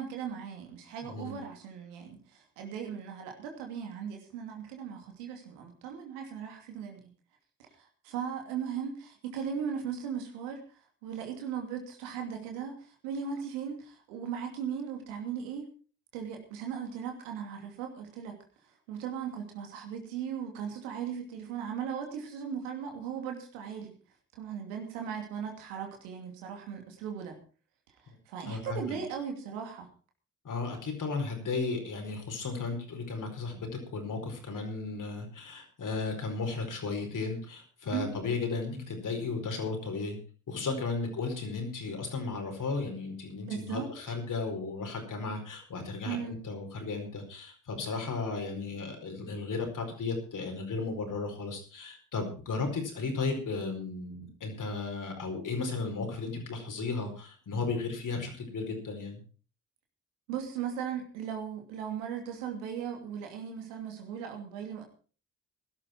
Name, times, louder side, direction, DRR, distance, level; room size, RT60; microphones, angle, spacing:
voice 1, 0.0-7.1 7.8-10.6 11.0-15.7 16.1-18.4 18.9-24.0 24.3-27.4 28.3-29.9 37.9-38.1 43.5-43.9 46.0-46.4 60.3-64.8, right 7 dB, 80° right, 3 dB, 2.8 m, -38 dB
voice 2, 1.0-1.4 28.4-29.0 30.4-40.2 40.5-59.2, left 4 dB, 55° left, 4 dB, 4.8 m, -35 dB
16.0 x 12.0 x 4.5 m, 0.39 s
hypercardioid pair, 40°, 38 cm